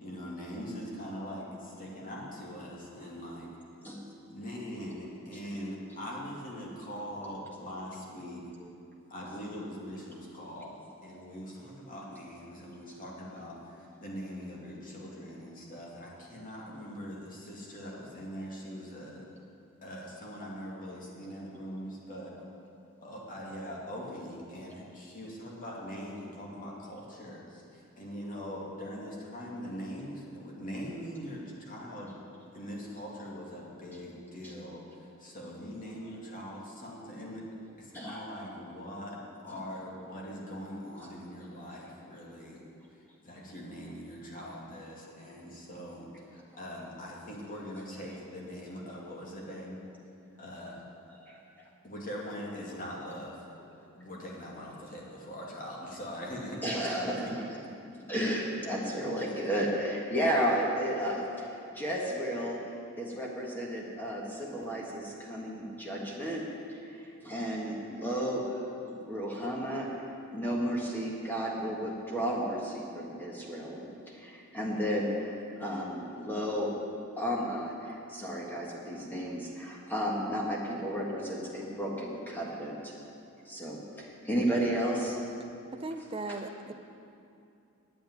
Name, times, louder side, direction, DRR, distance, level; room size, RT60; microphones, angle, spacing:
voice 1, 0.0-3.5 4.3-8.4 9.1-19.2 19.8-22.4 23.0-32.2 32.5-37.4 37.8-42.6 42.9-49.8 50.4-50.8 51.8-53.4 53.9-57.3, equal, 40° left, -3 dB, 2.4 m, -42 dB
voice 2, 37.9-38.2 51.2-51.4 56.6-57.4 57.9-68.6 68.9-69.9 70.3-76.7 77.2-82.9 83.4-85.2, equal, 10° left, -3 dB, 1.6 m, -33 dB
voice 3, 85.7-86.7, right 2 dB, 25° right, 6 dB, 0.5 m, -37 dB
9.2 x 8.9 x 9.4 m, 2.6 s
head